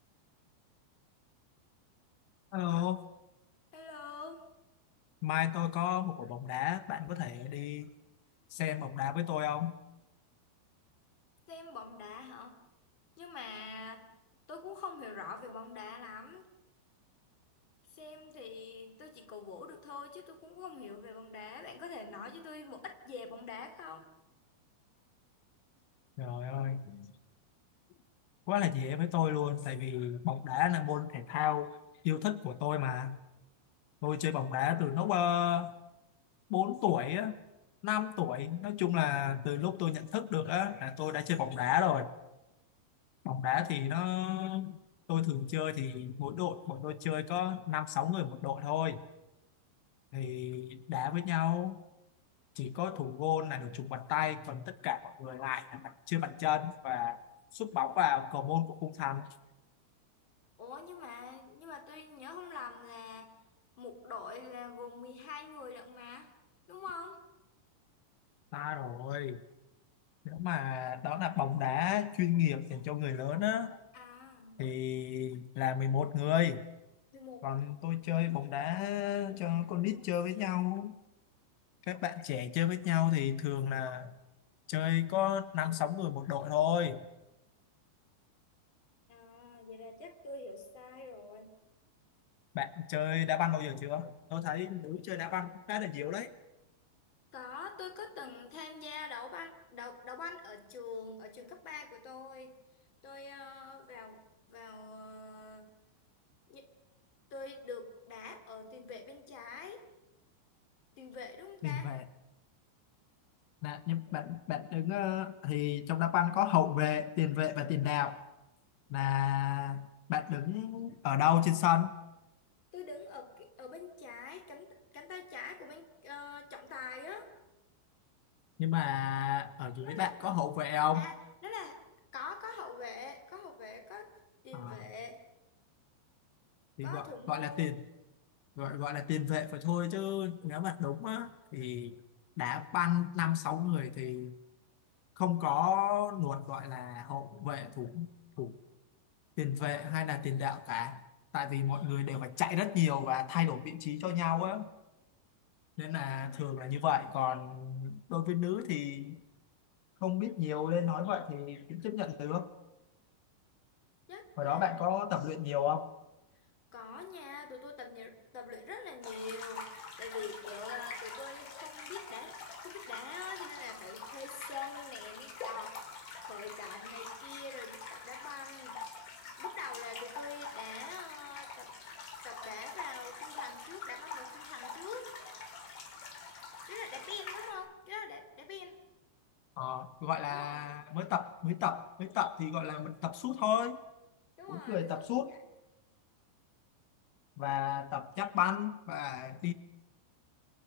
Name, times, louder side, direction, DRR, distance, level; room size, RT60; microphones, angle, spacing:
voice 1, 2.5-3.0 5.2-7.9 8.5-9.7 26.2-27.1 28.5-31.8 32.1-33.2 34.0-35.7 36.5-37.4 37.8-42.1 43.3-44.8 45.1-49.0 50.1-51.8 52.6-57.2 57.5-59.3 68.5-69.4 70.3-73.8 74.6-76.7 77.4-81.0 81.9-84.1 84.7-87.0 92.6-96.3 111.6-112.0 113.6-118.2 118.9-122.0 128.6-131.1 134.5-134.8 136.8-137.8 138.6-142.0 142.4-144.4 145.2-148.1 148.4-148.6 149.4-151.0 151.3-154.7 155.8-159.2 160.0-162.5 164.4-165.9 189.6-193.8 194.5-195.3 197.4-199.5, left 12 dB, 90° left, 12 dB, 3.7 m, -32 dB
voice 2, 3.7-4.4 11.5-12.6 13.2-14.1 14.5-16.5 17.9-24.1 52.9-53.0 60.6-63.3 63.8-66.3 66.7-67.2 73.9-74.6 77.1-77.4 77.8-78.0 89.1-91.5 97.3-102.5 103.0-105.7 106.5-106.6 107.3-109.8 111.0-111.9 122.7-127.3 129.8-130.4 130.9-131.2 131.4-131.8 132.1-134.1 134.4-135.2 136.8-137.7 164.1-164.8 166.7-178.8 179.4-181.7 182.2-185.1 186.7-188.8 190.3-190.8 194.4-195.4, left 5 dB, 30° left, 6 dB, 3.1 m, -45 dB
sound 1, 169.0-187.5, left 5 dB, 70° left, 5.7 m, -46 dB
28.5 x 27.0 x 6.6 m, 0.96 s
omnidirectional pair, 5.4 m